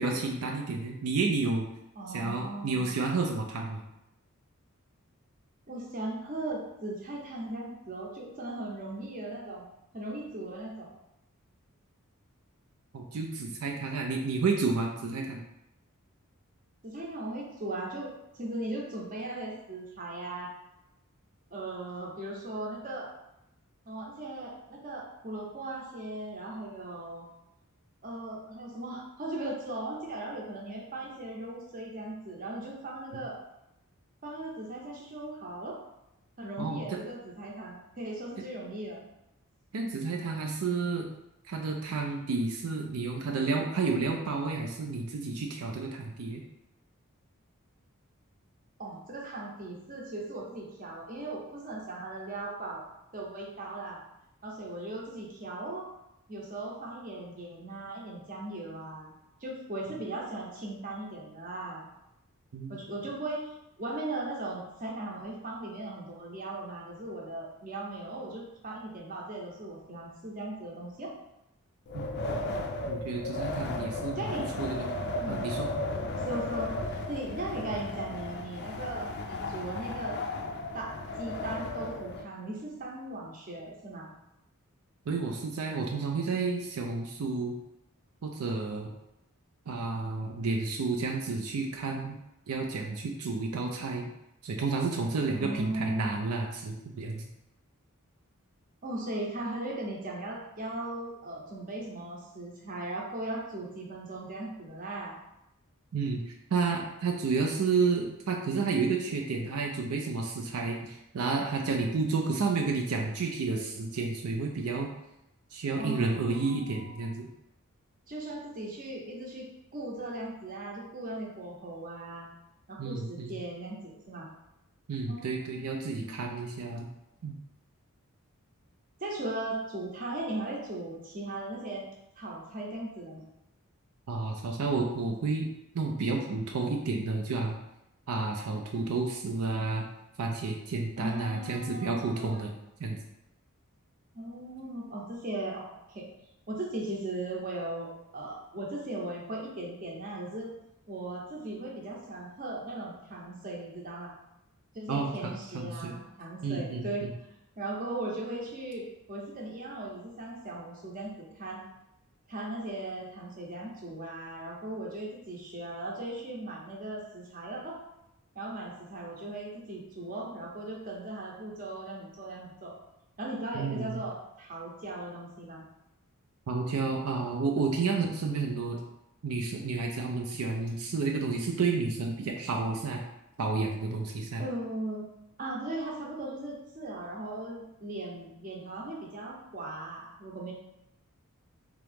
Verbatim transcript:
比较清淡一点点。你你有想要，你有喜欢喝什么汤吗？我喜欢喝紫菜汤这样子哦，就真的很容易的那种，很容易煮的那种。哦，就紫菜汤啊，你你会煮吗？紫菜汤？紫菜汤我会煮啊，就其实你就准备那些食材呀、呃，比如说那个哦那些那个胡萝卜那些，然后还有呃还有什么，好久没有吃哦，忘记了。然后有可能你会放一些肉碎这样子，然后你就放那个放那个紫菜下去就好了，很容易哦，耶，这这个紫菜汤可以说是最容易的。这样紫菜汤它是它的汤底是你用它的料，它有料包味，还是你自己去调这个汤底？哦，这个汤底是其实是我自己调的，因为我不是很喜欢它的料包的味道啦，然后所以我就自己调哦。有时候放一点盐啊，一点酱油啊，就我也是比较喜欢清淡一点的啦。我就我就不会外面的那种菜汤，他们会放里面有很多料的嘛，可是我的料没有，我就放一点点吧，这些都是我喜欢吃这样子的东西哦。我觉得紫菜汤也是这样你，不错的料啊。你说说说你，那你刚才讲你你那个你煮的那个大鸡蛋豆腐汤，你是上网学的是吗？所以我是在我通常会在小红书或者啊、脸书这样子去看要怎样去煮一道菜，所以通常是从这两个平台哦拿来食谱这样子。哦，所以他他就跟你讲要要呃准备什么食材，然后要煮几分钟这样子的啦。嗯，它它主要是它，可是它有一个缺点，它还准备什么食材，然后它教你步骤，可是它没有跟你讲具体的时间，所以会比较需要因人而异一哦，点这样子。就需要自己去一直去顾这样子啊，就顾那些火候啊，然后顾时嗯嗯间这样子是吗？嗯，对对，要自己看一下。嗯，这样除了煮汤，哎，你还会煮其他的那些炒菜这样子的吗？啊，炒菜我我会弄比较普通一点的，就啊啊炒土豆丝啊、番茄煎蛋啊这样子比较普通的这样子。哦哦，这些哦 OK，我自己其实我有呃，我这些我也会一点点啊，可是我自己会比较喜欢喝那种糖水，你知道吗？就些哦，甜汤汤水，食啊，糖嗯水，对。嗯嗯。然后我就会去，我是跟你一样，我也是上小红书这样子看，看那些糖水怎样煮啊，然后我就会自己学啊，然后就会去买那个食材了咯，然后买食材我就会自己煮哦，然后就跟着它的步骤这样子做，这样子做。然后你知道有一个叫嗯，做桃胶的东西吗？桃胶啊，我我听到很身边很多女生女孩子她们喜欢吃的一个东西，是对女生比较好噻，保养的东西噻。呃啊，对，它差不多就是刺啊，然后脸脸好像会比较滑，如果没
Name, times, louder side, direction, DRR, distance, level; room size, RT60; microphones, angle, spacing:
voice 1, 0.0-1.7 2.1-3.8 12.9-15.4 36.6-37.0 39.7-41.1 41.5-46.4 62.5-62.8 71.9-72.1 72.5-72.6 72.9-74.3 74.6-74.9 75.3-75.7 85.1-87.5 88.2-88.9 89.7-92.2 92.5-94.1 94.4-97.2 105.9-114.9 115.5-117.3 122.8-123.3 124.9-126.9 127.2-127.3 134.1-135.5 135.7-137.6 138.1-139.8 140.2-142.5 142.8-143.0 154.9-155.9 156.4-157.1 173.5-174.0 176.5-178.8 179.2-183.0 183.4-184.5, right 4 dB, 80° right, 2 dB, 0.5 m, -31 dB
voice 2, 2.0-2.9 5.7-9.7 9.9-10.9 16.8-20.5 21.5-23.2 23.9-27.3 28.0-33.4 34.2-35.8 36.4-39.0 48.8-52.8 53.1-54.0 54.4-55.9 56.3-59.1 59.4-61.9 62.7-71.1 74.1-74.4 75.2-75.5 76.2-80.2 80.7-84.1 95.3-96.1 98.8-105.2 115.8-117.1 118.1-119.5 119.7-122.3 122.7-124.3 125.1-126.2 129.0-131.8 132.2-133.3 141.0-142.5 144.1-146.1 146.5-150.5 150.9-154.1 154.7-157.0 157.6-161.6 162.3-167.8 168.3-172.7 173.2-175.6 184.4-185.1 185.4-190.5, right 2 dB, 40° right, -2 dB, 0.8 m, -38 dB
Wind, 71.9-82.2, left 2 dB, 50° left, 0.4 m, -35 dB
3.6 x 3.0 x 3.4 m, 0.87 s
head